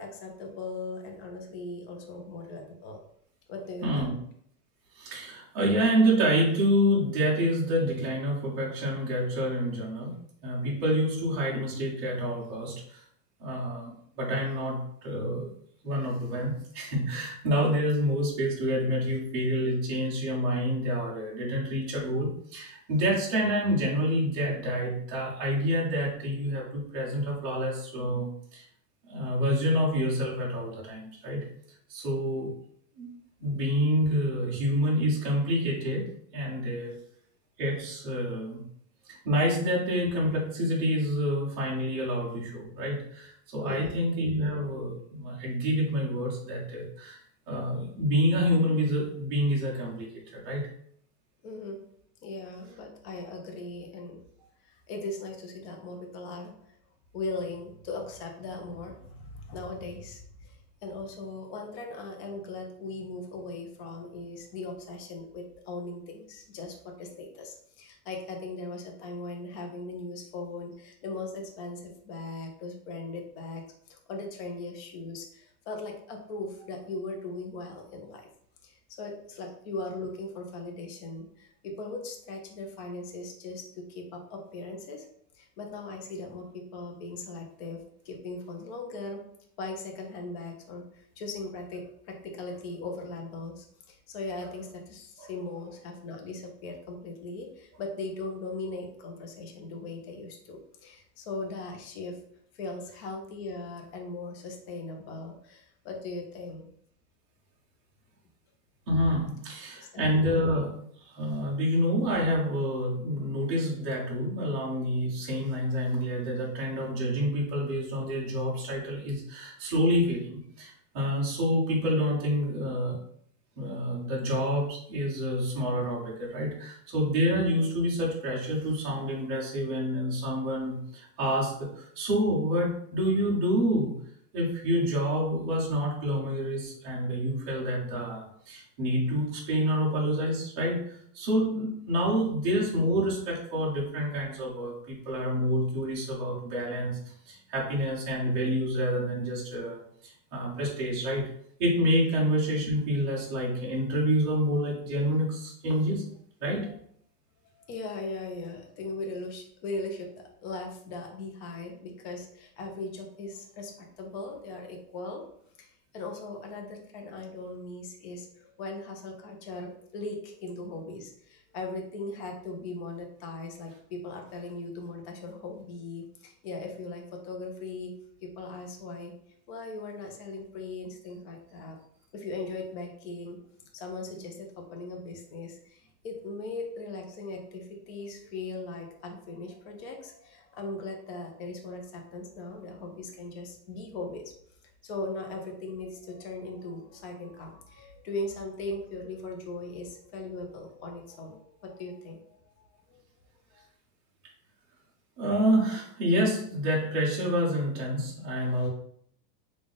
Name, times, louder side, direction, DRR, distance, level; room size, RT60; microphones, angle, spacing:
voice 1, 0.0-3.0 3.5-4.2 43.6-44.0 51.4-51.8 52.2-54.2 54.7-56.5 57.1-78.3 78.6-85.1 85.4-89.2 89.6-102.2 102.5-106.7 109.9-110.1 156.6-156.8 157.6-165.2 165.6-165.7 165.9-178.0 178.2-179.2 179.5-181.8 182.1-183.4 183.7-194.3 194.8-202.2 202.9-203.0 203.5-203.6, left 3 dB, 40° left, 3 dB, 0.7 m, -39 dB
voice 2, 3.8-4.1 5.0-10.1 10.4-13.0 13.4-15.5 15.8-28.6 29.1-31.5 31.9-32.5 33.0-33.1 33.4-36.1 36.3-37.0 37.6-38.7 39.1-47.2 47.5-50.7 95.2-95.3 108.9-110.8 111.1-123.0 123.6-134.0 134.3-147.0 147.3-151.3 151.6-156.0 156.4-156.7 205.2-208.7, equal, 15° right, -5 dB, 0.4 m, -28 dB
3.6 x 2.5 x 3.6 m, 0.65 s
supercardioid pair, 165°, 49 cm